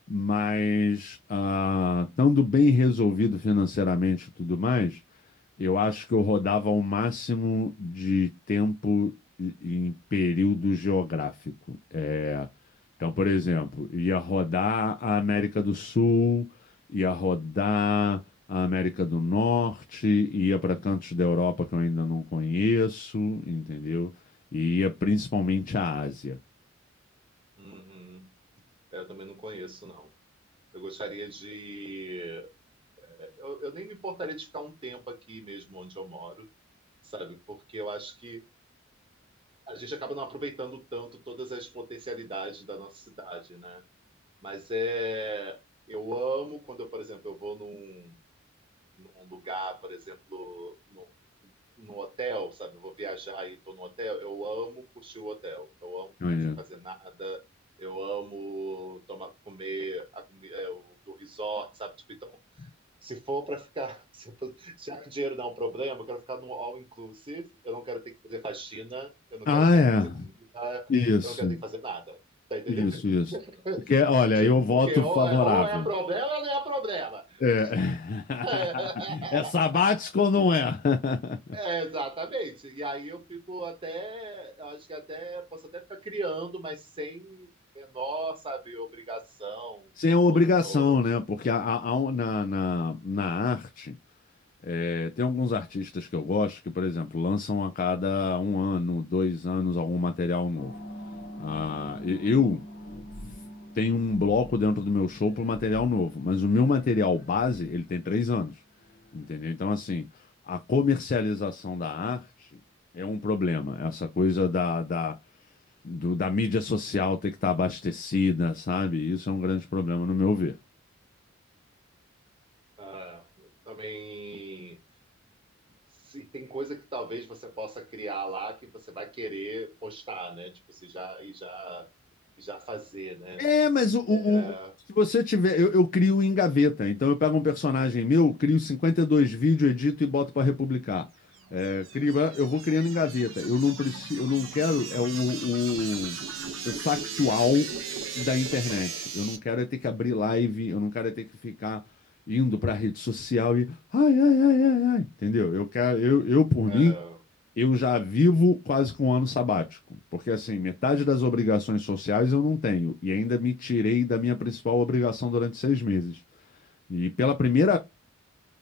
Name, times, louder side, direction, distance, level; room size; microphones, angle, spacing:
voice 1, 0.1-5.0 5.6-9.1 9.4-11.4 11.7-12.5 13.0-16.5 16.9-18.2 18.5-24.1 24.5-26.4 56.2-56.6 69.5-70.3 70.9-71.6 72.7-73.4 73.9-75.9 77.4-78.8 79.1-81.4 90.0-93.9 94.6-100.7 101.4-102.6 103.7-108.5 109.1-110.0 110.5-112.5 112.9-115.1 115.8-120.6 133.4-134.5 135.0-141.1 141.5-146.2 146.7-147.7 148.2-151.8 152.3-156.9 157.6-159.8 160.1-166.2 166.9-167.8, left 4 dB, 40° left, 0.4 m, -25 dB
voice 2, 27.6-28.3 28.9-30.1 30.7-32.5 33.0-36.5 37.0-38.4 39.7-43.8 44.4-45.6 45.9-48.1 49.0-51.1 51.8-56.1 56.6-57.4 57.8-62.4 63.0-69.7 70.2-70.9 71.2-72.2 72.5-73.0 73.3-73.9 74.3-77.7 78.4-79.5 81.5-87.5 87.7-89.9 90.3-91.0 122.8-124.8 126.0-131.9 132.4-133.4 134.1-134.7 156.6-157.2, right 1 dB, 25° right, 1.0 m, -36 dB
sound 1, 100.5-109.4, equal, 60° left, 0.8 m, -44 dB
sound 2, 141.4-149.4, right 6 dB, 85° right, 0.8 m, -37 dB
4.9 x 2.6 x 2.7 m
head